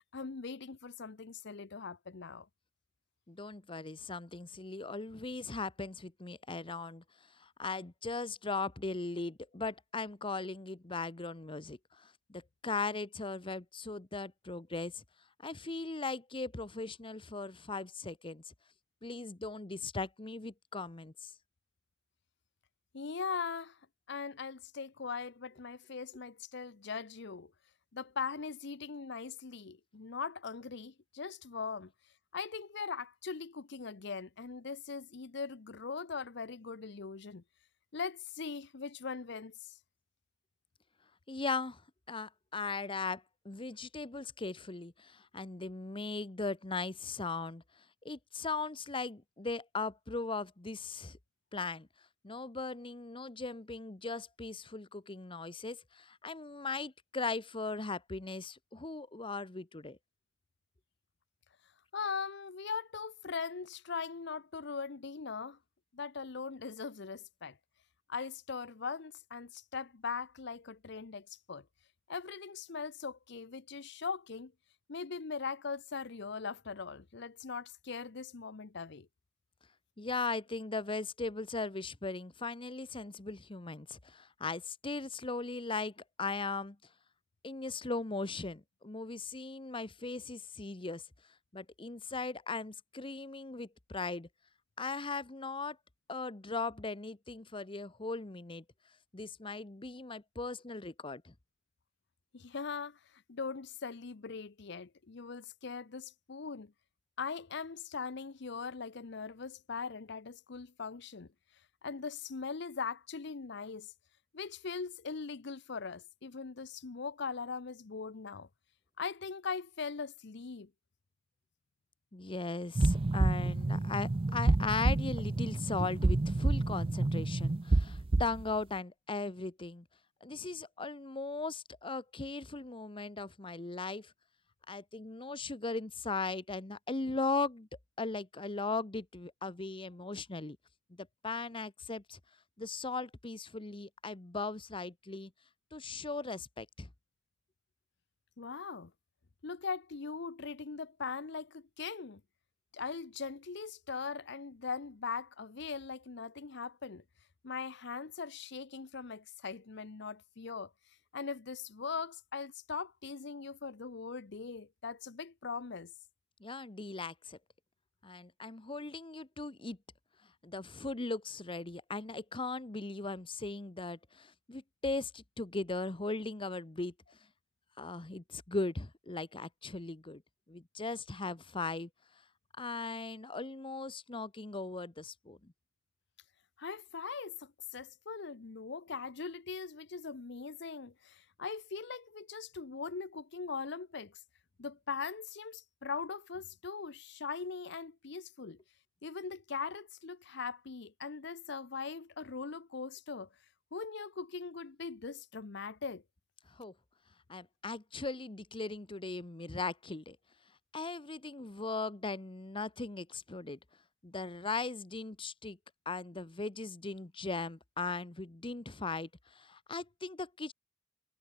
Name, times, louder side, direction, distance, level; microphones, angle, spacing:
voice 1, 0.1-2.5 22.9-23.8 24.1-27.5 27.9-31.9 32.3-37.4 37.9-39.8 61.9-65.6 65.9-67.6 68.1-71.6 72.1-74.5 74.9-79.1 102.3-103.0 103.3-106.7 107.2-111.3 111.8-113.9 114.3-118.5 119.0-120.7 148.4-148.9 149.4-152.2 152.7-157.0 157.4-160.7 161.1-165.9 186.6-194.2 194.6-198.6 199.0-203.3 203.7-206.0, left 5 dB, 65° left, 0.7 m, -40 dB
voice 2, 3.3-7.0 7.4-15.0 15.4-18.5 19.0-21.3 41.3-41.8 42.1-51.2 51.5-51.9 52.2-60.0 80.0-86.8 87.4-91.0 91.5-94.3 94.8-95.8 96.1-98.6 99.1-101.3 122.1-129.9 130.2-134.1 134.7-137.7 138.0-140.6 141.0-142.2 142.6-145.3 145.7-146.9 166.4-167.4 168.0-169.8 170.4-176.9 177.8-180.2 180.5-181.9 182.6-185.5 206.5-206.7 207.3-210.2 210.7-213.6 214.0-215.6 215.9-220.5, left 3 dB, 25° left, 0.9 m, -38 dB
Walking a Heartbeat Underwater, 122.8-128.4, right 2 dB, 30° right, 0.5 m, -29 dB
head